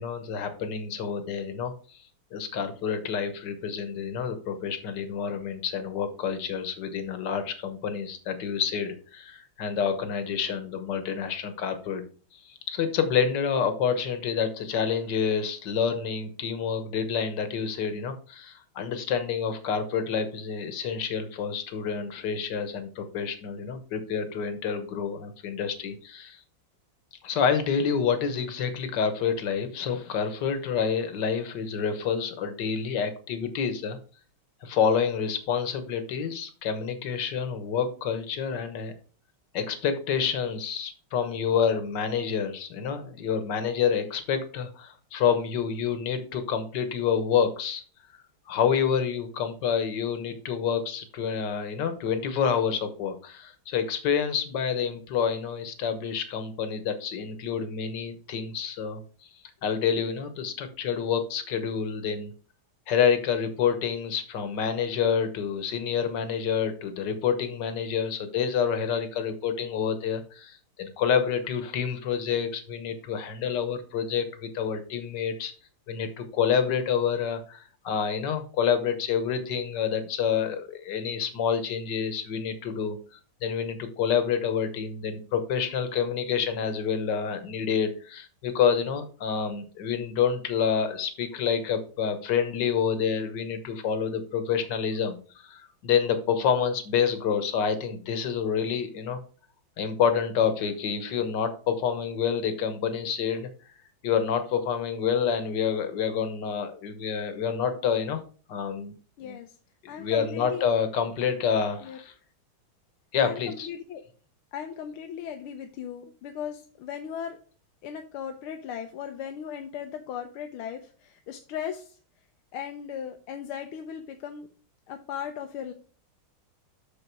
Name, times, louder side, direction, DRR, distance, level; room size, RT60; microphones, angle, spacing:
voice 1, 0.0-2.0 2.3-12.0 12.4-26.4 27.2-34.0 34.6-38.9 39.5-47.8 48.5-59.0 59.6-62.3 62.9-75.5 75.9-99.2 99.8-103.5 104.0-108.2 108.5-108.9 109.2-109.4 109.9-112.1 113.1-113.7, left 7 dB, 60° left, 9 dB, 1.6 m, -28 dB
voice 2, 109.2-109.6 109.9-110.6 111.8-112.0 113.2-114.0 114.5-117.4 117.8-122.0 122.5-124.5 124.9-125.7, left 8 dB, 90° left, 5 dB, 1.6 m, -37 dB
7.0 x 6.3 x 4.6 m, 0.40 s
omnidirectional pair, 2.3 m